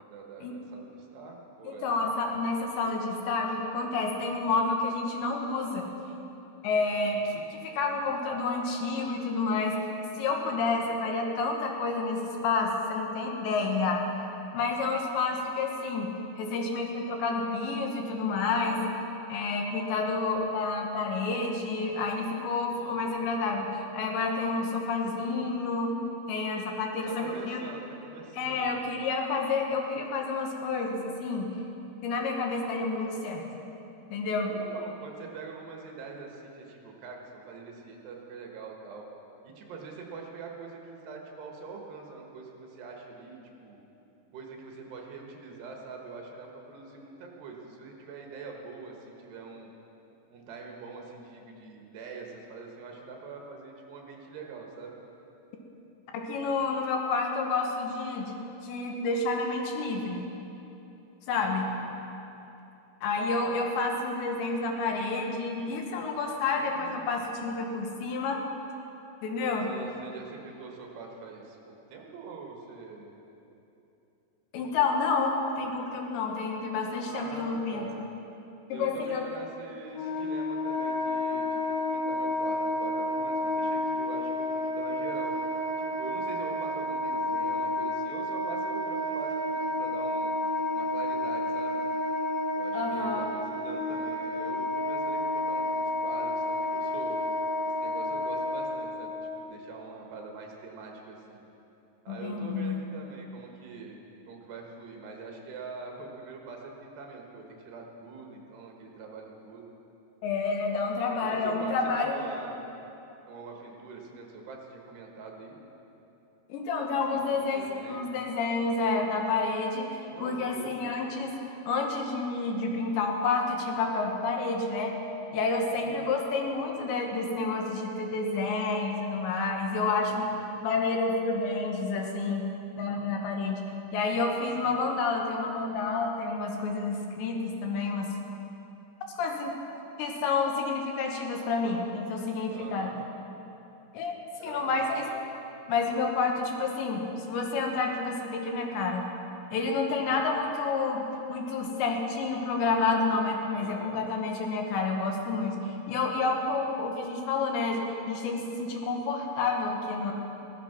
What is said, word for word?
Da, da, da sala de estar? Ou Então, é... a sa- nessa sala de estar, o que que acontece? Tem um móvel que a gente não usa, é, que, que ficava um computador antigo e tudo mais. Se eu pudesse, eu faria tanta coisa nesse espaço, você não tem ideia. Mas é um espaço que, assim, recentemente foi trocado o piso e tudo mais, é, pintado a parede, aí ficou, ficou mais agradável. Aí agora tem um sofazinho, tem a sapateira, Tá só que eu queria, começando, tá é, eu começando. queria fazer, eu queria fazer umas coisas, assim, que na minha cabeça daria muito certo, entendeu? Não, quando você pega algumas ideias assim, você tipo, cara, se eu fazer desse jeito vai ficar legal e tal. E tipo, às vezes você pode pegar coisa que está tipo ao seu alcance, uma coisa que você acha ali, tipo, coisa que você pode reutilizar, sabe? Eu acho que dá pra produzir muita coisa. Se você tiver ideia boa assim, tiver um um time bom assim de de ideia, essas paradas assim, eu acho que dá pra fazer tipo um ambiente legal, sabe? Aqui no, no meu quarto eu gosto de, de, de deixar minha mente livre, sabe? Uhum. Aí eu, eu faço uns desenhos na parede, e se eu não gostar, depois eu passo tinta por cima, entendeu? Você você já você pintou o seu quarto faz pouco tempo ou você Então, não, tem pouco tempo não, tem, tem bastante tempo que eu não Ah, pinto. Tipo Eu assim, também eu... tô nessa esse dilema também de, de ter que pintar meu quarto. Meu quarto tá com umas manchas aqui, eu acho que eu tenho que dar uma geral. Tipo, eu não sei se eu faço algum desenho, alguma coisa assim, ou se eu faço é o branco básico mesmo pra dar um, uma claridade, sabe? Eu acho que tá Aham. precisando também. Aí eu tô pensando aqui em botar um- uns quadros também, que eu sou. Esse negócio eu gosto bastante, sabe? Tipo, deixar uma parada mais temática assim. Aí eu tô vendo Entendi. aqui também como que, como que vai fluir, mas eu acho que a, o primeiro passo é pintar mesmo, que eu vou ter que tirar tudo, então, aquele trabalho todo. É, dá um Aí no trabalho, é seu um quarto você tem trabalho. uma, uma pintura assim dentro do seu quarto, você tinha comentado aí? Então, tem Você alguns tem uns desenhos, uns desenhos? desenhos é, na parede, Não, porque assim, maneiro. antes, antes de, de pintar o quarto, eu tinha papel de parede, né? E aí eu sempre gostei muito de- desse negócio de ter desenho e tudo mais. Eu acho maneiro os grudentes, assim, na, na parede. E aí eu fiz uma mandala, eu tenho uma mandala, tem umas coisas escritas também, umas, umas coisas que são significativas para mim, tem seu significado. Aham. E assim, no mais é isso. Caraca. Mas o meu quarto, tipo assim, se você entrar aqui, você vê que é minha cara. Ele não tem nada muito muito certinho programado, não, mas, mas é completamente a minha cara. Eu gosto muito. E, eu, e é o, que eu- o que a gente falou, né? A gente tem que se sentir confortável aqui, né?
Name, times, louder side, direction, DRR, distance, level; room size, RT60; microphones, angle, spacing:
voice 1, 0.1-2.0 6.7-7.3 7.7-8.1 10.5-10.6 22.8-23.2 27.0-28.9 34.5-39.1 39.4-43.8 44.3-49.7 50.3-55.0 61.3-61.8 66.5-67.2 69.6-71.6 71.9-73.1 77.1-78.0 78.7-81.5 81.9-85.3 85.8-90.3 90.7-91.8 92.5-97.2 97.6-99.1 99.4-101.4 102.0-104.0 104.3-109.7 111.2-112.7 113.3-115.6 116.9-118.1 120.1-121.0 125.7-126.1 130.0-130.2 134.5-134.9 142.5-143.0 144.4-145.2 150.1-150.2 153.5-154.0, right 4 dB, 70° right, 1 dB, 3.3 m, -44 dB
voice 2, 1.6-5.9 6.6-9.9 10.2-14.0 14.5-18.8 19.3-25.9 26.3-27.6 28.4-31.5 32.0-33.4 34.1-34.6 56.1-58.3 58.6-60.2 61.3-61.7 63.0-68.4 69.2-69.7 74.5-77.9 78.7-79.3 92.7-93.3 102.1-102.8 110.2-112.2 116.5-125.0 125.3-130.3 130.6-132.5 132.8-133.6 133.9-138.1 139.2-139.5 140.0-142.9 143.9-144.1 144.4-145.1 145.7-149.1 149.5-155.6 155.9-160.1, left 4 dB, 75° left, 2 dB, 3.3 m, -29 dB
Wind instrument woodwind instrument, 79.9-99.4, left 1 dB, 55° left, 1.9 m, -30 dB
16.5 x 13.0 x 6.0 m, 3.0 s
omnidirectional pair, 5.5 m